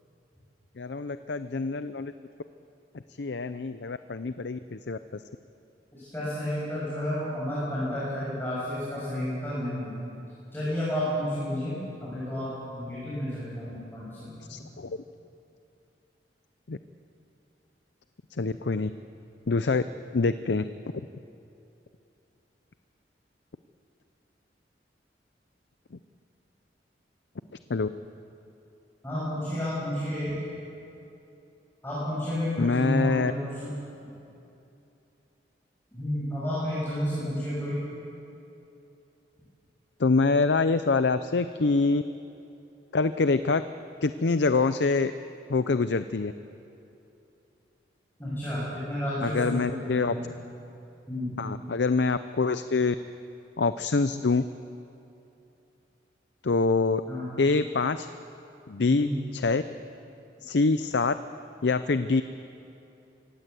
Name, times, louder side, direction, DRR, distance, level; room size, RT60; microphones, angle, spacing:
voice 1, 0.8-2.1 3.2-5.0 14.5-15.0 16.7-16.8 18.4-18.9 19.5-19.8 20.1-20.6 27.7-27.9 32.6-33.3 40.0-42.0 42.9-43.6 44.0-45.1 45.5-46.3 49.2-50.2 51.4-52.9 53.6-54.4 56.4-57.0 57.4-58.1 58.7-59.1 59.3-59.6 60.4-61.1 61.6-62.2, left 3 dB, 75° left, 11 dB, 0.6 m, -25 dB
voice 2, 5.9-9.9 10.5-14.7 29.0-30.4 31.8-34.1 35.9-37.8 48.2-50.3 51.1-51.4 57.1-57.3 58.9-59.2, equal, 15° left, -9 dB, 7.3 m, -31 dB
25.0 x 17.0 x 8.3 m, 2.8 s
head